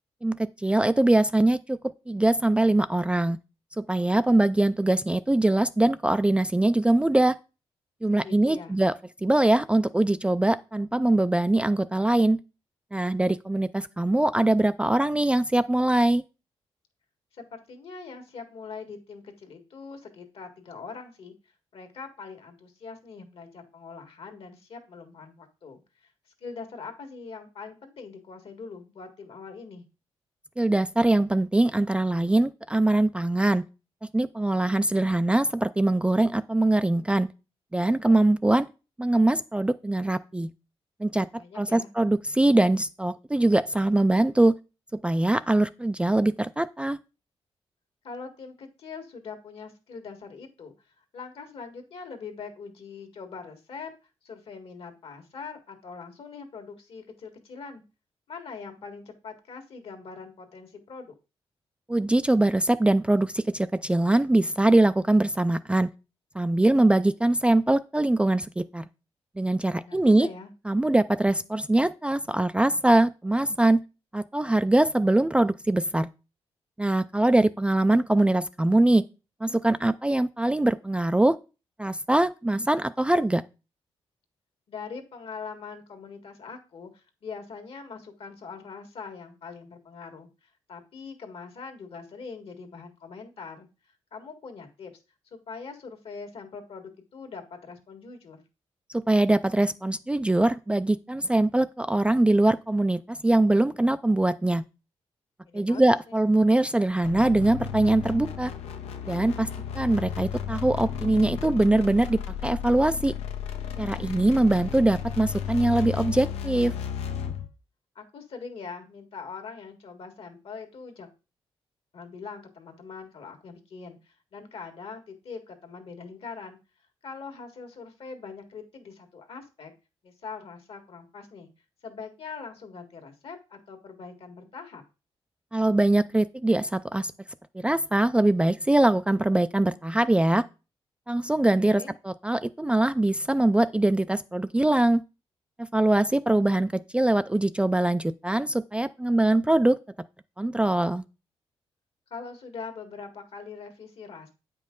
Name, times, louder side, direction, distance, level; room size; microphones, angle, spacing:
voice 1, 0.2-1.8 2.1-3.4 3.8-7.4 8.0-8.9 9.2-12.4 12.9-16.2 30.6-33.6 34.1-37.3 37.7-38.7 39.0-40.5 41.0-41.3 41.6-44.5 45.0-47.0 61.9-65.9 66.4-68.8 69.4-70.3 70.7-73.8 74.1-76.1 76.8-79.0 79.4-81.4 81.8-83.4 98.9-104.6 105.5-108.5 109.1-109.5 109.7-113.1 113.8-116.7 135.5-137.1 137.5-140.4 141.1-145.0 145.6-149.8 150.4-151.0, right 2 dB, 10° right, 0.3 m, -22 dB
voice 2, 8.1-8.7 17.3-21.3 21.7-26.1 26.4-29.8 41.3-41.9 48.0-53.9 54.2-57.8 58.3-61.1 69.8-70.5 84.7-93.7 94.1-94.9 95.3-98.4 105.4-106.2 117.9-121.1 121.9-126.6 127.0-129.7 130.0-131.5 131.8-134.8 141.4-141.9 152.1-154.3, left 5 dB, 65° left, 1.7 m, -42 dB
sound 1, 107.0-117.5, left 8 dB, 90° left, 0.8 m, -34 dB
8.5 x 5.3 x 3.7 m
cardioid pair, 85°, 10 cm